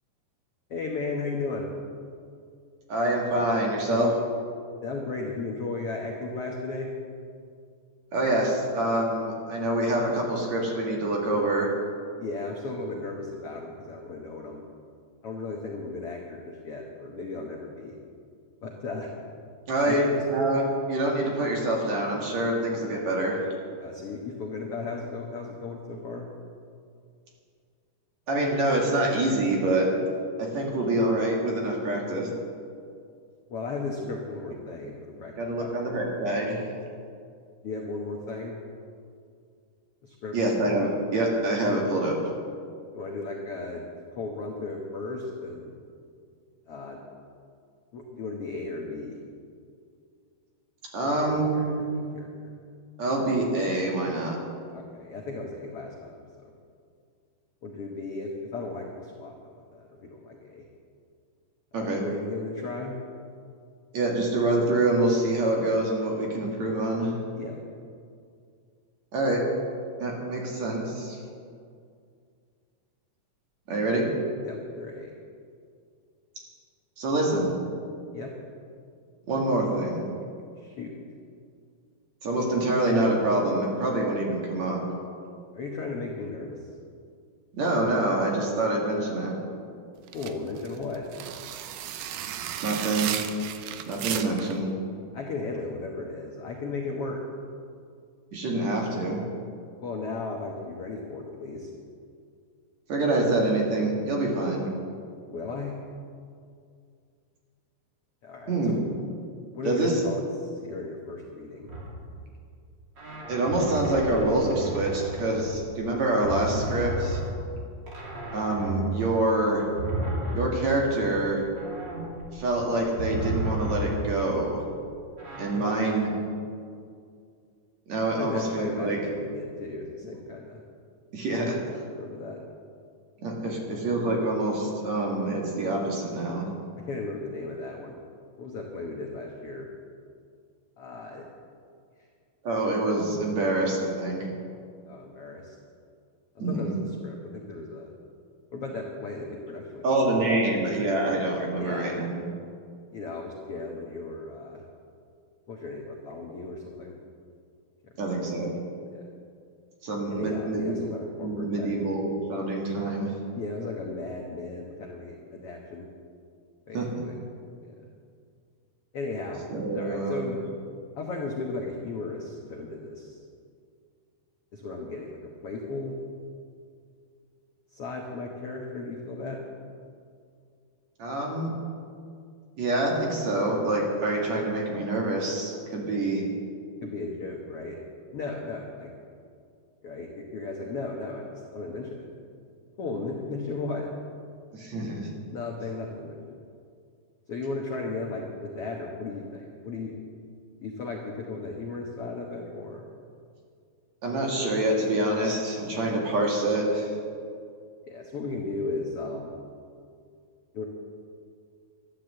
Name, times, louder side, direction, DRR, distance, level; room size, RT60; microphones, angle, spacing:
voice 1, 0.7-1.7 3.9-4.2 4.8-6.9 12.2-14.7 15.2-18.0 18.6-19.1 19.8-20.1 23.8-26.3 33.5-35.8 37.6-38.6 40.0-40.4 42.9-43.8 44.2-45.7 46.7-47.0 47.9-49.2 51.0-52.5 54.7-56.3 57.6-60.6 61.7-62.9 67.3-67.6 74.4-75.1 78.1-78.3 80.6-80.9 85.5-86.6 90.1-91.1 95.1-97.2 99.8-101.7 105.3-105.7 108.2-108.8 109.5-111.7 125.5-125.8 128.1-130.6 131.5-132.4 136.9-137.9 138.4-139.7 140.8-141.3 144.8-145.5 146.5-147.9 148.5-149.8 151.5-151.9 152.9-154.6 155.5-157.0 157.8-158.1 158.9-159.0 160.1-161.9 163.3-165.9 166.7-167.2 167.6-167.7 168.9-169.4 169.7-170.5 170.9-173.2 174.5-175.9 177.7-179.4 186.8-187.8 188.1-188.9 189.8-192.1 192.8-193.9 195.3-196.4 197.3-199.9 200.6-202.8 207.8-209.3 210.5-210.6, left 3 dB, 70° left, 0 dB, 1.4 m, -35 dB
voice 2, 2.9-4.1 8.1-11.7 19.7-20.6 20.9-23.5 28.3-29.9 30.4-32.3 35.4-36.7 40.3-42.1 50.9-51.8 53.0-54.4 61.7-62.0 63.9-67.2 69.1-69.4 70.0-71.2 73.7-74.0 77.0-77.5 79.3-80.0 82.2-84.8 87.5-89.3 92.6-93.2 93.8-94.7 98.3-99.2 102.9-104.7 108.5-108.8 109.6-109.9 113.3-117.2 118.3-119.6 120.3-121.4 122.3-124.6 125.4-126.1 127.9-129.0 131.1-131.5 133.2-136.5 142.4-144.3 146.4-146.8 149.8-152.3 158.0-158.5 159.8-160.7 161.2-163.1 166.7-167.0 169.5-170.3 181.0-181.5 182.6-186.2 194.5-195.1 204.0-206.9, right 2 dB, 50° right, -1 dB, 2.8 m, -26 dB
sound 1, 90.1-94.6, right 10 dB, 85° right, 1.8 m, -34 dB
sound 2, 111.7-112.3 113.0-115.9 116.2-124.4 125.2-125.6, right 1 dB, 35° right, 2.5 m, -33 dB
12.0 x 12.0 x 7.8 m, 2.2 s
omnidirectional pair, 4.7 m